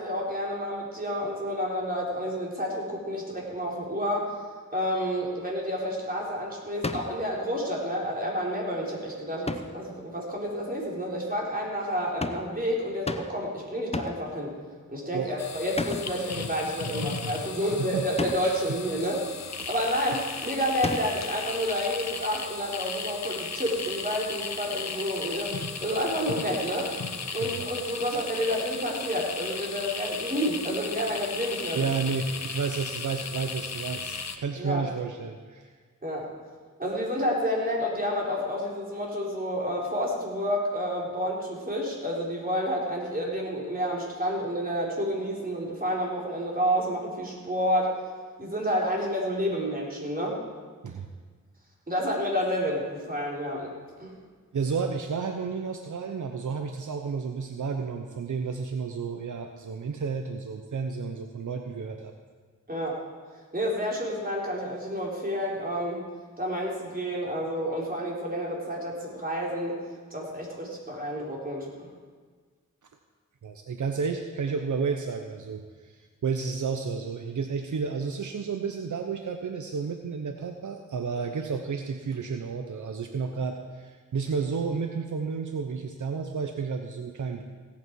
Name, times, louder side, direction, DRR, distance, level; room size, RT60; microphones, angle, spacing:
voice 1, 0.0-4.3 4.7-14.5 14.9-19.2 19.7-26.9 27.3-31.9 34.6-34.8 36.0-36.3 36.8-47.9 48.4-50.4 51.9-53.7 54.0-54.1 62.7-63.0 63.5-66.0 66.4-69.8 70.1-71.9, equal, 30° right, -3 dB, 3.9 m, -29 dB
sound 1, 6.8-7.3 9.5-9.9 12.2-12.6 13.1-13.5 13.9-14.3 15.8-16.3 18.2-18.6 20.8-21.3, left 3 dB, 20° left, 0.7 m, -33 dB
sound 2, 15.4-34.4, left 5 dB, 60° left, 1.0 m, -36 dB
voice 2, 17.6-18.0 18.4-18.6 19.6-19.7 27.4-27.5 31.7-35.7 50.8-51.1 54.5-62.1 73.4-87.4, right 5 dB, 70° right, 5 dB, 0.8 m, -31 dB
17.0 x 8.5 x 4.7 m, 1.5 s
cardioid pair, 50°, 31 cm